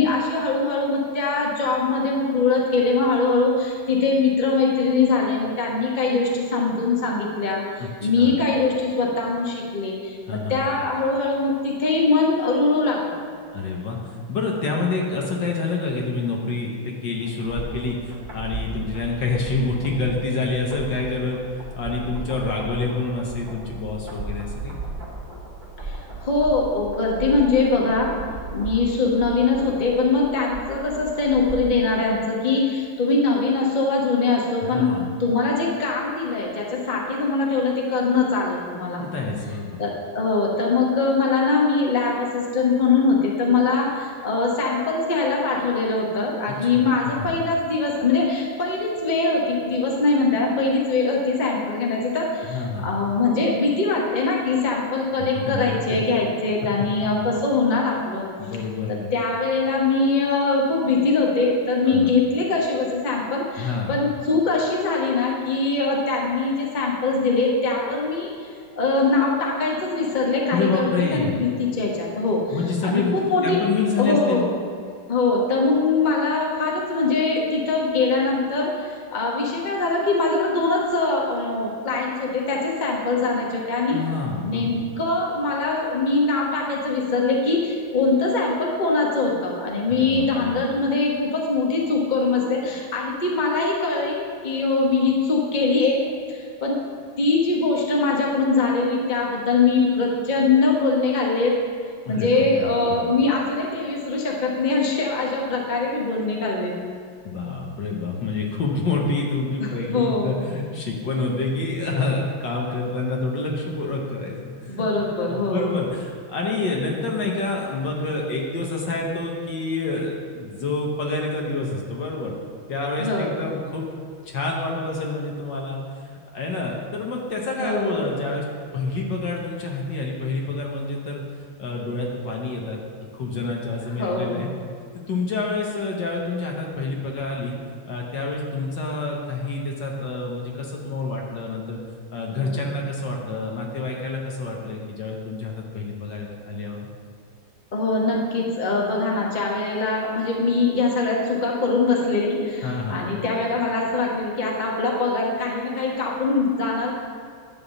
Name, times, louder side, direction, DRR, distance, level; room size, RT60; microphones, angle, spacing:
voice 1, 0.0-13.2 25.8-28.2 28.5-34.9 35.2-39.1 39.8-58.3 58.9-68.5 68.8-72.6 72.8-73.6 74.0-74.5 75.1-84.0 84.4-96.0 96.3-96.8 97.2-101.6 102.1-106.7 109.6-110.4 114.7-115.7 123.0-123.3 127.6-128.0 134.0-134.6 142.4-142.6 147.7-156.9, left 3 dB, 30° left, -2 dB, 0.9 m, -22 dB
voice 2, 13.5-24.8 34.6-35.1 39.0-39.8 46.5-47.3 52.5-52.9 55.3-56.0 56.8-56.9 58.4-59.1 61.8-62.1 63.6-63.9 70.5-71.4 72.5-74.5 83.9-84.8 90.0-90.6 102.0-102.7 107.2-114.9 115.3-122.3 122.7-123.9 124.2-125.8 126.3-128.4 128.7-131.2 131.6-132.8 133.1-134.5 135.1-137.6 137.9-141.8 142.1-146.9 152.6-153.0, left 3 dB, 60° left, -1 dB, 1.6 m, -27 dB
sound 1, 17.2-31.9 32.2-32.3, right 3 dB, 20° right, 2.0 m, -36 dB
11.0 x 3.6 x 7.2 m, 2.3 s
omnidirectional pair, 2.4 m